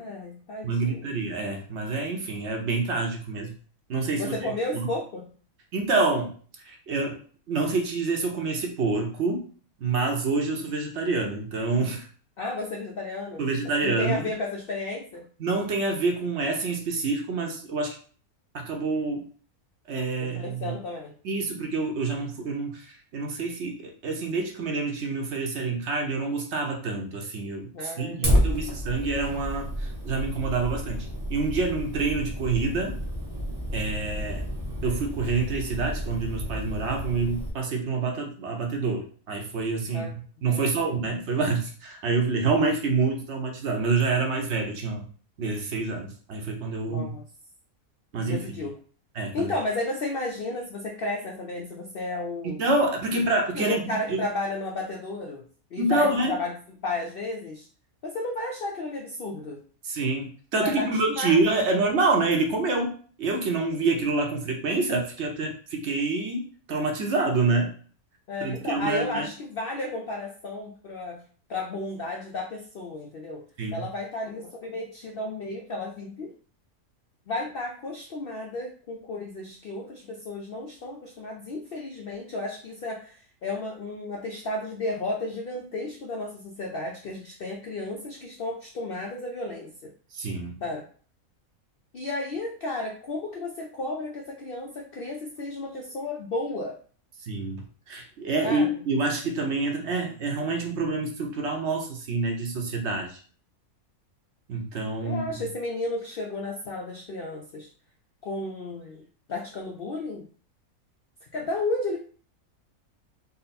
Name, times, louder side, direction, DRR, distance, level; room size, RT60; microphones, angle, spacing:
voice 1, 0.0-1.2 4.2-5.3 12.4-15.3 20.2-21.2 27.7-28.6 39.9-40.1 40.5-40.6 46.9-47.2 48.2-48.8 49.3-52.6 53.5-55.4 55.7-57.7 58.0-59.6 60.5-61.7 68.3-71.2 71.5-73.4 73.7-76.3 77.3-89.9 90.6-90.9 91.9-96.8 98.4-98.7 105.0-107.7 108.2-110.3 111.2-112.0, left 2 dB, 65° left, 1 dB, 0.5 m, -33 dB
voice 2, 0.6-3.5 3.9-4.5 4.7-4.9 5.7-6.3 6.7-7.2 7.5-9.4 9.8-12.1 13.4-14.3 15.4-18.0 18.5-19.2 19.9-20.7 21.2-22.9 23.1-33.0 33.7-34.4 34.8-45.0 45.4-47.1 48.1-48.4 49.2-49.5 52.4-53.8 54.1-54.2 55.8-56.4 59.8-67.7 68.4-69.3 73.6-73.8 90.1-90.6 97.2-103.2 104.5-105.3, right 3 dB, 60° right, 2 dB, 0.9 m, -27 dB
Fire, 28.2-37.5, equal, 20° right, 0.6 m, -30 dB
3.9 x 2.0 x 4.0 m, 0.43 s
omnidirectional pair, 1.5 m